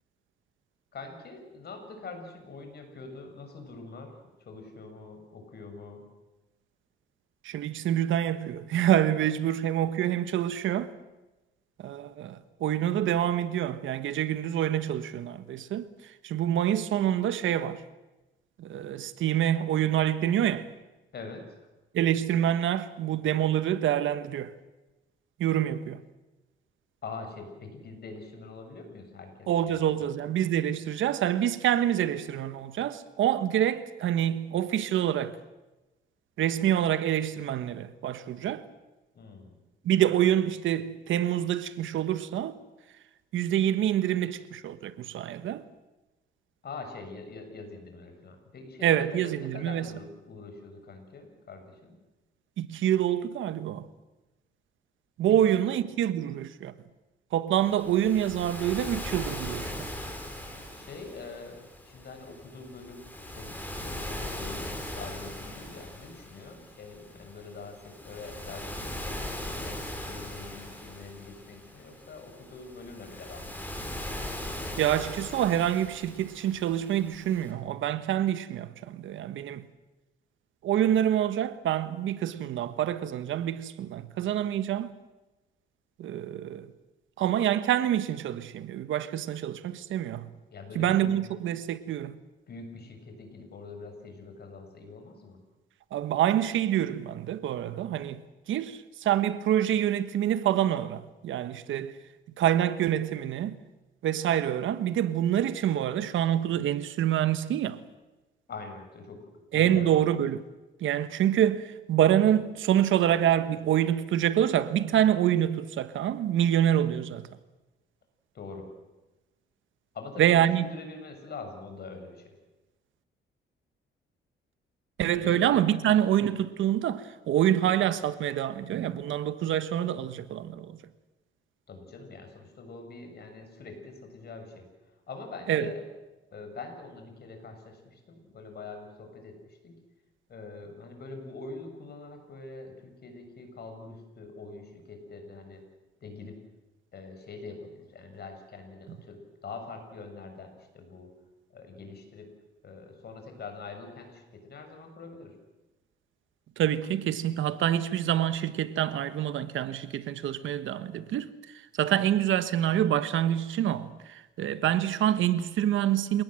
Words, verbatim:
Kanki ne yaptı kardeşin? Oyun yapıyordu. Nasıl durumlar? Çalışıyor mu? Okuyor mu? Şimdi ikisini birden yapıyor. Yani mecbur hem okuyor hem çalışıyor. Ee, oyuna da devam ediyor. Yani gece gündüz oyuna çalışıyor neredeyse. Şimdi bu Mayıs sonunda şey var. Ee, Steam'e oyunlar yükleniyor ya. Evet. Eleştirmenler bu demoları değerlendiriyor. Yorum yapıyor. Aa şey peki biz de eleştirmen olabiliyor muyuz herkes? Olacağız olacağız yani biz de eleştireceğiz. Hani biz kendimiz eleştirmen olacağız. O direkt hani official olarak resmi olarak eleştirmenlere başvuracak. Hmm. Bir de oyun işte Temmuz'da çıkmış olursa yüzde yirmi indirimle çıkmış olacak bu sayede. Aa şey yaz, yaz indirimleri falan. Peki şey, evet yaz indirimi vesaire. Uğraşıyordu kanki kardeşim. İki yıl oldu galiba. Bu oyunla iki yıldır uğraşıyor. Toplamda oyun yazarlığıyla üç yıldır uğraşıyor. Şey, e, şimdi hani okuduğum bölüm düşünüyor. Şey, yani böyle daha sektöre yoksa okuduğum bölümle beraber. Ya açıkçası o herhangi bir şirket için çalışmayı düşünmüyor. O ben kendi işimi yapacağım diyor. Yani benim oyunlarım olacak. Ben bir kısmından para kazanacağım, bir kısmından kazanamayacağım. Ee, ama yani kendim için çalışayım diyor. Bir başkasına çalışmak istemiyor. Yani ki ben de bunu çok destekliyorum. Büyük bir şirkete gidip orada biraz tecrübe kazansa iyi olmaz mı? Abi aynı şeyi diyorum ben de bu arada. Hani gir, sen bir proje yönetimini falan öğren. Yani işte kaynak yönetimini vesaire öğren. Bir de bunlar için bu arada şu an okuduğu endüstri mühendisliği ya. Aynen. Çok en doğru bölüm. Yani çünkü Baran'ın sonuç olarak eğer bir oyunu tutacak olursak bir tane oyunu tutsak ha milyoner oluyor zaten. Doğru. Ama tabii ve yani sürdürebilmesi lazım. O da öyle bir şey. Evet öyle ama bir tane oyunu tuttuğunda o oyun hala satmaya devam ediyor ya. Bundan dokuz ay sonra da alacak olanlar olacak. Tabii canım yani sonuçta bu bir yani sürekli satacağı bir şey. Ama bence evet. e, ben de onunla bir kere karşılaşmıştım. Böyle bayağı bir sohbet etmiştik. Ee, hani böyle bu oyunu kullanarak böyle Türkiye'deki kalbur üstü oyun şirketlerine hani de girip e, şey de yapabilir. Yani birazcık kendini atıp daha farklı yönlerden işte bu e, geliştirip e, sonra tekrardan ayrılıp kendi şirketini her zaman kurabilir. Tabii ki kesinlikle. Hatta hiçbir zaman şirketten ayrılmadan kendi şirketine çalışmaya devam edebilir. Zaten en güzel senaryo başlangıç için o. E, bence şu an endüstri mühendisliğini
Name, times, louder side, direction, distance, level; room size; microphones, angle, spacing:
voice 1, 0.9-4.1 4.4-6.0 21.1-21.5 27.0-30.1 39.1-39.6 46.6-51.9 55.6-55.7 60.7-63.0 63.3-69.8 70.1-73.5 90.5-91.2 92.5-95.4 108.5-109.2 109.5-110.0 118.3-118.7 119.9-122.3 125.2-125.6 131.7-134.7 135.1-135.8 136.3-139.7 140.3-145.6 146.0-146.4 146.9-151.1 151.5-152.3 152.6-155.3, left 3 dB, 55° left, 6.6 m, -44 dB
voice 2, 7.4-10.9 11.8-17.8 18.6-20.7 21.9-24.5 25.4-26.0 29.5-35.4 36.4-38.6 39.8-42.5 43.3-45.6 48.8-49.9 52.6-53.9 55.2-56.7 57.3-59.9 74.8-79.6 80.6-84.9 86.0-86.7 87.2-90.3 90.7-92.1 95.9-98.2 98.5-102.0 102.4-103.6 104.0-107.8 109.5-110.4 110.8-117.3 120.2-120.6 125.0-130.8 135.5-135.7 156.6-161.3 161.7-166.2, right 11 dB, 75° right, 1.4 m, -26 dB
Waves surf, 57.5-77.5, left 1 dB, 10° left, 5.9 m, -40 dB
29.0 x 18.5 x 7.8 m
cardioid pair, 90°, 20 cm